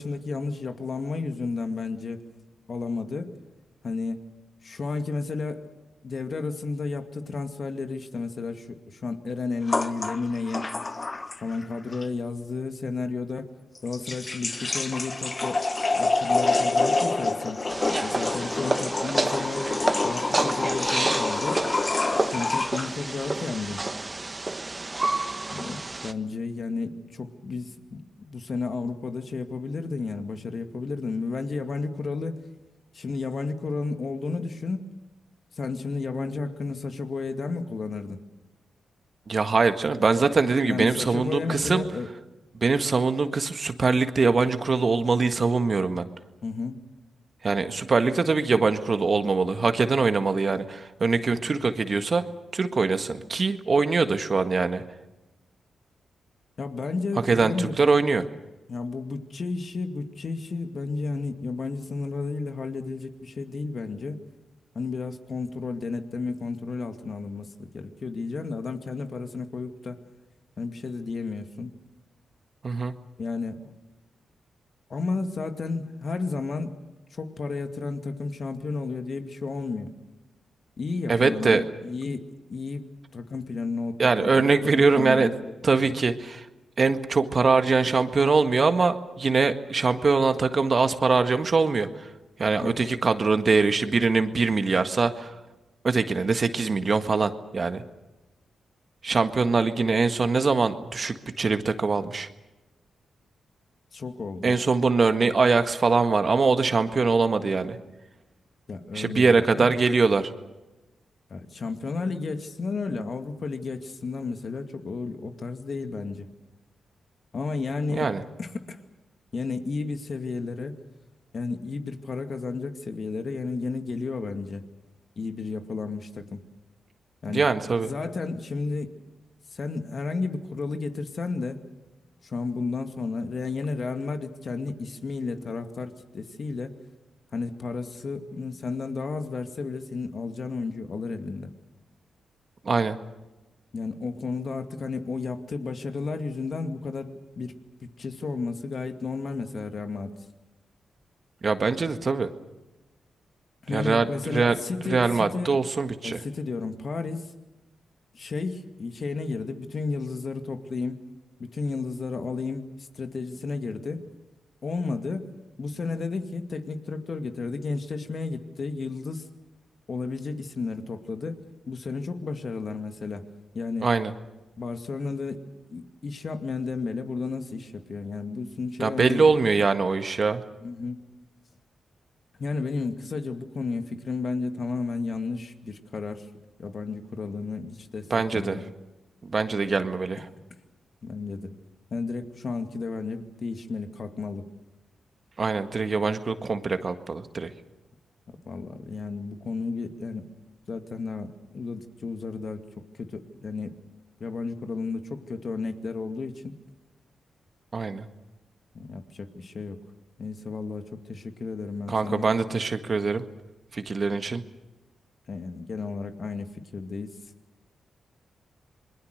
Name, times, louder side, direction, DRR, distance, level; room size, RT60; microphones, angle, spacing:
voice 1, 0.0-2.3 2.7-3.3 3.8-4.3 4.6-5.7 6.0-10.7 11.4-13.5 13.8-15.7 15.9-17.6 18.0-19.7 20.0-21.6 22.3-23.9 25.5-32.5 32.9-34.9 35.5-38.2 40.6-42.1 46.4-46.8 56.6-57.8 58.7-64.2 64.7-70.1 70.6-71.8 73.2-73.7 74.9-76.8 77.1-79.9 80.8-82.9 83.1-85.9 92.6-93.0 103.9-104.6 108.7-109.8 111.3-116.3 117.3-118.1 118.4-118.8 119.3-120.7 121.3-124.7 125.2-126.4 127.2-127.5 127.8-128.9 129.5-131.6 132.2-136.8 137.3-141.5 143.7-150.2 153.6-155.6 156.0-157.3 158.1-161.0 161.4-164.0 164.6-165.3 165.6-169.2 169.9-173.3 173.5-173.9 174.6-179.3 180.6-181.1 182.4-186.3 186.6-188.6 191.0-191.5 191.9-194.5 198.5-200.3 200.7-202.6 203.0-203.7 204.2-206.5 208.7-209.8 210.2-212.3 215.3-217.1, left 4 dB, 55° left, 6 dB, 2.3 m, -32 dB
sound 1, 9.7-11.6 11.9-12.0 13.8-22.9, left 3 dB, 35° left, 1.4 m, -27 dB
sound 2, 17.7-26.1, right 3 dB, 30° right, 1.3 m, -30 dB
voice 2, 39.3-41.8 42.6-46.0 47.4-52.2 52.5-54.8 57.3-58.3 72.6-72.9 81.1-81.6 84.0-85.3 85.6-86.4 86.8-91.9 92.4-95.3 95.8-97.8 99.0-102.3 104.4-107.8 108.9-110.3 117.9-118.2 127.3-127.9 142.6-143.0 151.4-152.3 153.7-154.5 154.8-156.2 173.8-174.1 178.8-180.4 188.1-188.6 189.2-190.2 195.4-197.5 207.7-208.0 211.9-213.2 213.7-214.4, right 4 dB, 50° right, 8 dB, 1.7 m, -23 dB
27.0 x 21.5 x 6.6 m, 1.1 s
supercardioid pair, 45°, 0 cm